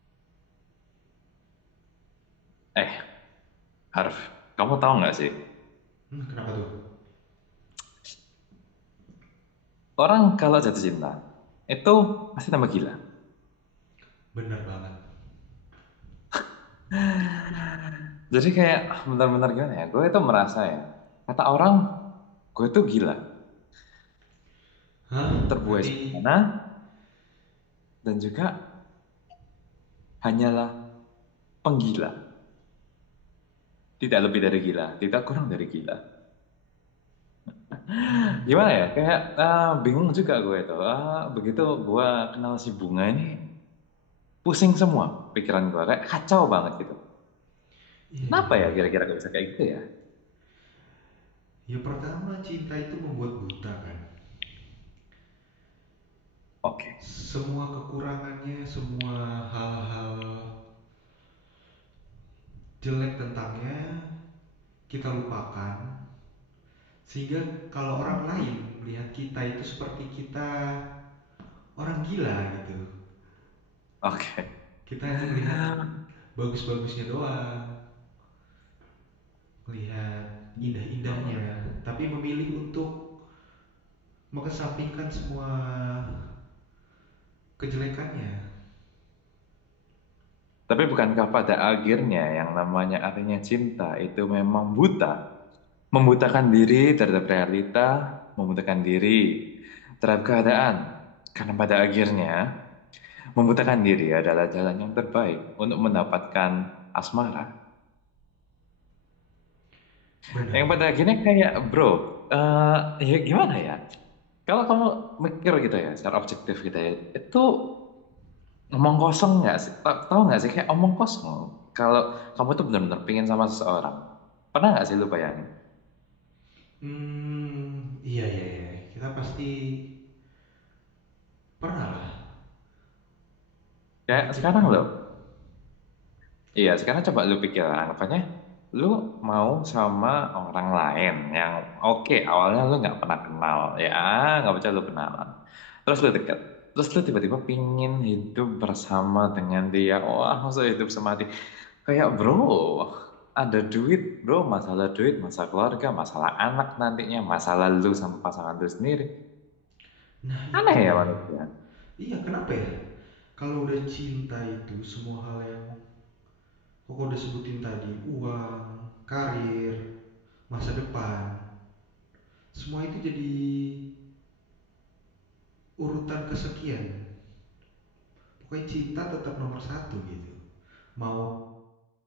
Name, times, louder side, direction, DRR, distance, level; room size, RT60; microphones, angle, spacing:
voice 1, 3.9-4.3 4.6-5.3 8.0-8.1 10.0-11.2 11.7-12.1 12.4-13.0 16.3-16.4 16.9-20.9 21.3-21.9 22.6-23.2 25.5-25.9 26.1-26.5 28.0-28.6 30.2-30.7 31.6-32.1 34.0-36.0 37.7-43.5 44.5-47.0 48.3-49.8 56.6-56.9 68.1-68.5 74.0-74.5 75.1-75.9 80.6-80.7 81.1-81.4 90.7-95.2 95.9-99.4 99.6-100.9 101.3-102.5 103.0-106.7 106.9-107.5 110.2-112.0 112.3-113.8 114.5-117.0 117.3-117.6 118.7-124.1 124.5-125.5 134.1-134.9 136.6-138.3 138.7-146.4 146.8-153.1 153.4-159.1 160.5-161.5, left 10 dB, 65° left, 12 dB, 0.8 m, -23 dB
voice 2, 6.1-6.7 14.3-14.9 15.7-15.8 16.9-17.6 18.6-18.7 24.6-24.7 25.1-26.2 38.1-38.7 47.7-48.8 50.5-51.1 51.7-54.0 54.3-54.7 57.0-60.5 61.5-61.7 62.8-64.2 64.9-66.0 66.8-70.9 71.4-72.9 73.2-73.3 74.9-75.6 76.1-77.8 79.7-80.3 80.6-83.0 83.2-83.6 84.3-86.3 87.6-88.5 110.3-110.8 121.8-122.0 126.5-129.9 131.6-132.3 134.1-134.9 159.9-161.2 161.7-165.8 166.9-169.9 170.5-171.4 172.5-173.8 175.8-177.1 178.5-180.4 180.7-181.3, right 1 dB, 30° right, -5 dB, 2.7 m, -33 dB
13.0 x 6.8 x 3.9 m, 1.0 s
cardioid pair, 85°, 45 cm